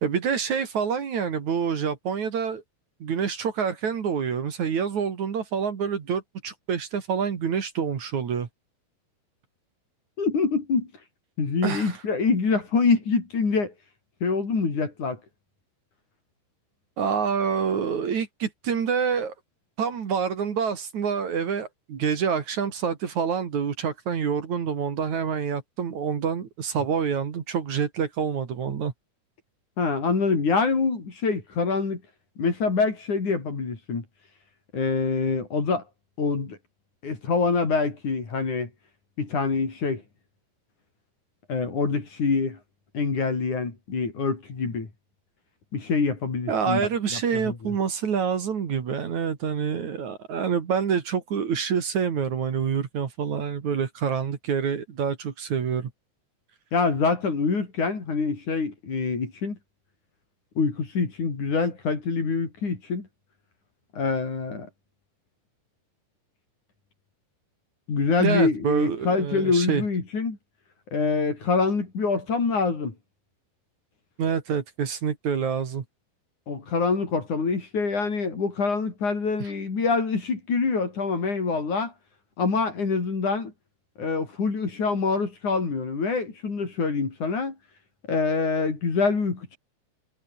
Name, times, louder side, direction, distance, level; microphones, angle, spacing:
voice 1, 0.0-2.6 3.0-8.5 11.6-12.0 17.0-19.3 19.8-28.9 46.5-55.9 68.2-69.8 74.2-75.8 79.4-79.5, right 7 dB, 45° right, 3.0 m, -27 dB
voice 2, 10.2-10.9 11.4-13.7 14.2-15.2 29.8-32.0 32.4-34.0 34.7-35.8 36.2-36.6 37.0-38.7 39.2-40.0 41.5-42.6 42.9-44.9 45.7-47.7 56.7-59.6 60.6-63.1 63.9-64.7 67.9-70.4 70.9-72.9 76.5-81.9 82.4-83.5 84.0-87.5 88.1-89.6, left 4 dB, 40° left, 5.7 m, -25 dB
omnidirectional pair, 5.6 m